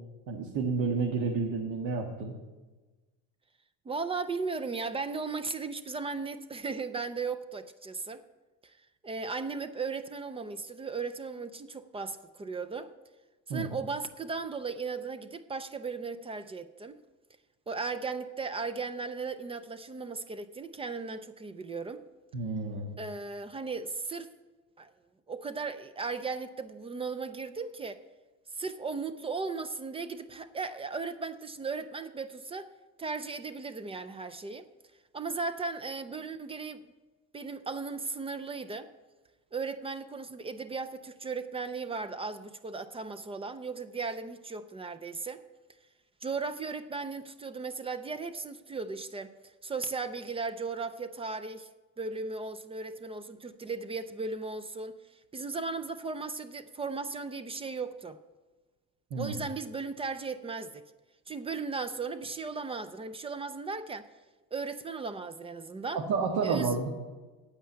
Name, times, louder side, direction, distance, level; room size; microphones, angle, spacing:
voice 1, 0.3-2.3 13.5-13.7 22.3-23.0 59.1-59.4 66.1-66.9, right 4 dB, 65° right, 1.6 m, -30 dB
voice 2, 3.9-8.2 8.6-8.8 9.0-12.9 13.5-17.0 17.7-22.0 23.0-24.3 24.8-24.9 25.3-28.0 28.5-32.7 33.0-34.7 35.1-36.9 37.3-38.9 39.5-45.4 46.2-49.3 49.6-51.7 52.0-55.0 55.3-58.2 59.2-60.8 61.3-64.1 64.5-66.1 66.4-66.7, right 4 dB, 15° right, 0.3 m, -36 dB
8.9 x 8.6 x 8.7 m
cardioid pair, 160°, 35 cm